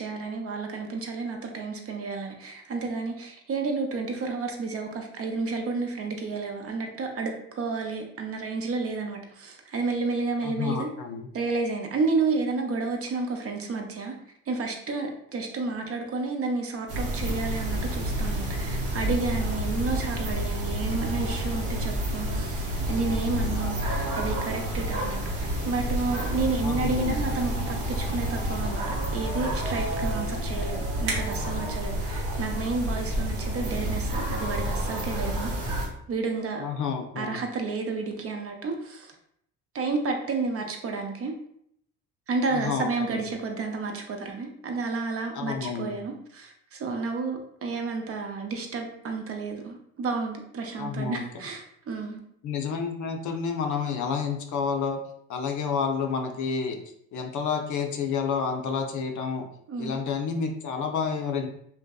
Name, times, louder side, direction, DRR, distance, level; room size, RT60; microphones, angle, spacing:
voice 1, 0.0-10.9 11.3-14.2 14.5-36.7 37.2-39.1 39.7-41.3 42.3-52.2 59.7-60.0, right 4 dB, 40° right, 3 dB, 0.5 m, -31 dB
voice 2, 10.4-11.3 26.6-27.3 36.6-37.4 42.5-43.2 45.3-46.0 50.8-51.2 52.4-55.0 55.3-56.8 57.1-59.4 59.8-61.5, left 6 dB, 55° left, 3 dB, 0.5 m, -29 dB
sound 1, 16.9-35.9, equal, 80° right, 0.9 m, -29 dB
2.5 x 2.2 x 2.3 m, 0.70 s
supercardioid pair, 65°, 37 cm